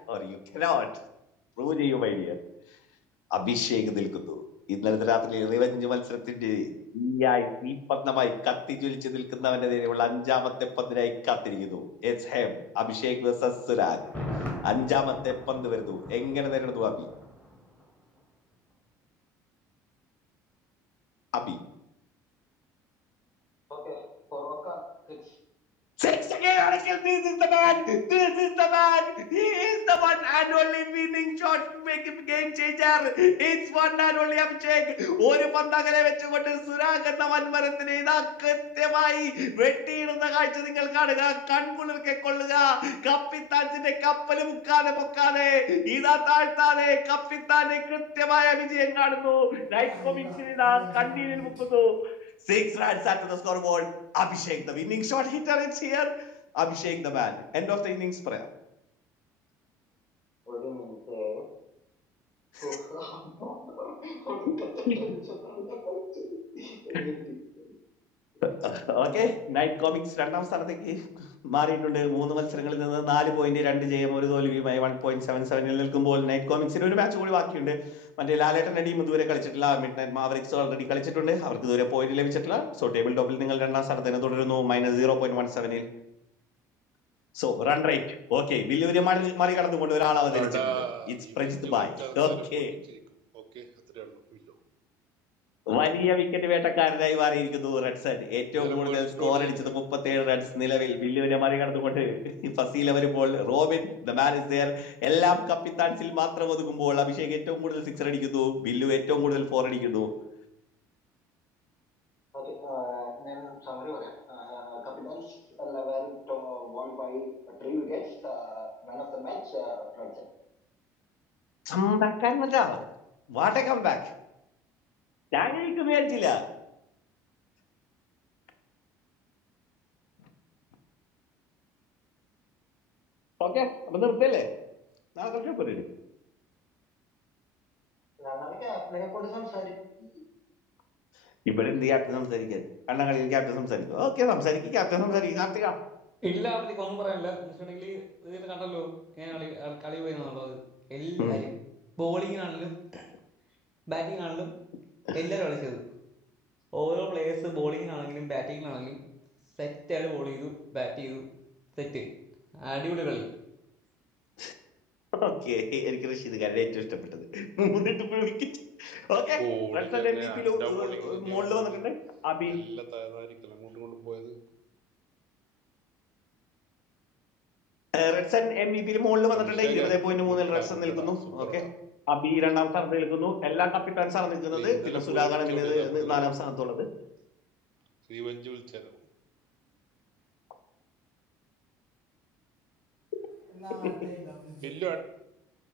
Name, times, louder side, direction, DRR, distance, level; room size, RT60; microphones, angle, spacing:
voice 1, 0.1-0.9 1.6-2.4 3.3-6.6 7.0-14.0 14.6-17.1 21.3-21.6 26.0-52.1 52.5-53.9 54.1-56.3 56.5-58.5 62.5-62.6 64.9-65.0 66.9-67.0 68.4-77.8 78.2-85.8 87.3-90.5 91.4-92.7 95.7-110.1 121.7-122.8 123.3-124.0 125.3-126.5 133.4-134.5 135.2-135.8 141.5-145.7 151.2-151.4 155.1-155.2 164.4-164.5 165.2-168.5 168.8-169.4 169.7-171.9 172.2-172.6 177.9-181.6 182.1-186.9, left 7 dB, 75° left, 8 dB, 0.4 m, -26 dB
Thunder, 14.0-17.9 18.2-18.3, left 1 dB, 15° left, 0.9 m, -39 dB
voice 2, 23.7-24.0 24.3-24.8 25.1-25.4 60.5-61.4 62.6-67.7 69.0-69.3 112.3-117.3 117.6-120.2 138.2-139.7 140.0-140.2, left 2 dB, 35° left, -1 dB, 1.4 m, -37 dB
voice 3, 49.7-51.7 193.5-194.8, equal, 90° left, -7 dB, 1.2 m, -42 dB
voice 4, 90.3-92.5 92.9-93.0 93.3-93.7 93.9-94.4 98.5-99.7 169.4-171.8 172.5-174.4 179.3-179.9 180.2-181.7 184.5-186.3 188.1-188.9 194.6-195.0, right 8 dB, 55° right, 9 dB, 0.4 m, -36 dB
voice 5, 146.2-150.6 150.9-151.5 152.0-153.0 153.9-154.5 155.1-155.8 156.7-159.0 159.6-161.3 161.8-162.1 162.5-163.3, right 1 dB, 5° right, 0 dB, 0.5 m, -33 dB
4.4 x 2.2 x 3.6 m, 0.83 s
hypercardioid pair, 60°, 10 cm